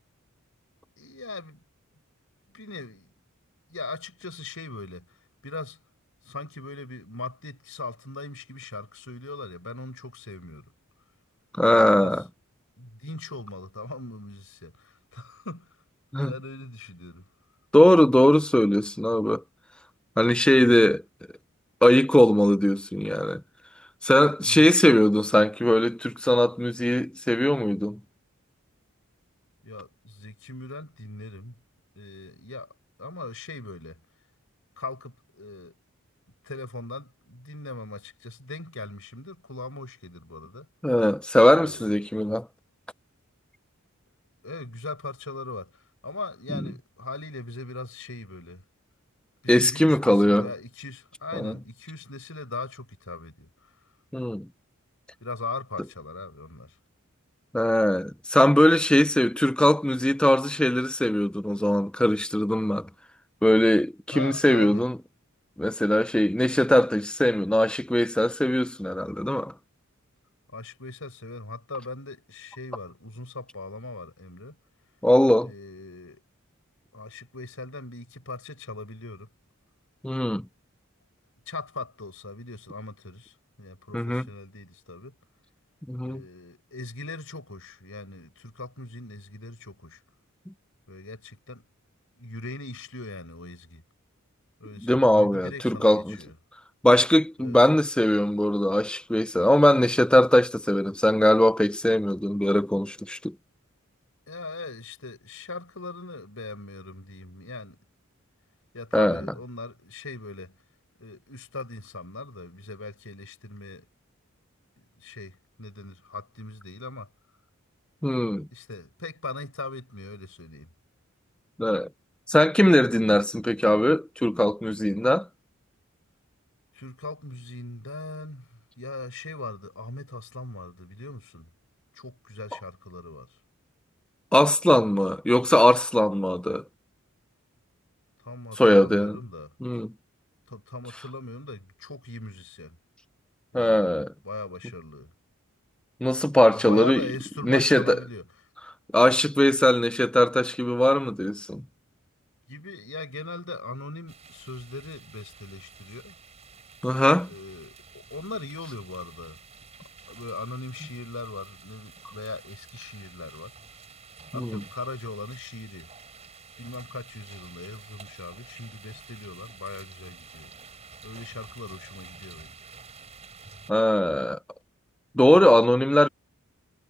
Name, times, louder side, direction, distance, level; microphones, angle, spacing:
voice 1, 1.0-1.6 2.5-3.1 3.7-5.1 5.4-5.8 6.2-10.7 11.7-12.1 12.8-15.7 16.2-17.2 20.6-20.9 24.5-24.7 29.6-31.5 32.0-32.7 33.0-34.0 34.8-35.7 36.4-40.7 41.5-42.0 44.4-48.6 49.4-53.5 55.2-56.7 64.1-64.8 70.5-74.6 75.4-76.2 76.9-79.3 81.5-85.2 86.0-90.0 90.9-91.6 92.1-93.8 94.6-96.3 97.4-97.6 104.3-107.8 108.7-110.6 111.0-113.9 115.0-117.1 118.5-120.7 126.7-131.5 131.9-133.3 138.2-139.5 140.5-142.8 143.5-143.9 144.2-145.1 146.5-148.3 152.5-156.1 157.3-159.4 160.1-163.5 164.3-165.9 166.6-170.5 171.0-172.5 175.3-175.6, left 3 dB, 70° left, 6.8 m, -39 dB
voice 2, 11.6-12.2 16.1-16.3 17.7-19.4 20.2-21.0 21.8-23.4 24.0-28.0 40.8-42.5 46.5-46.6 49.5-50.5 51.4-51.5 54.1-54.5 57.5-62.9 63.4-65.0 65.6-69.5 75.0-75.5 80.0-80.5 83.9-84.3 85.9-86.2 94.8-96.2 96.8-103.3 108.9-109.2 118.0-118.5 121.6-121.9 122.3-125.3 134.3-136.6 138.6-139.2 139.6-139.9 143.5-144.1 146.0-147.0 147.4-148.0 148.9-151.6 156.8-157.3 164.3-164.6 173.7-174.4 175.1-176.1, left 1 dB, 5° left, 0.5 m, -20 dB
sound 1, 154.1-173.7, right 5 dB, 30° right, 7.0 m, -49 dB
head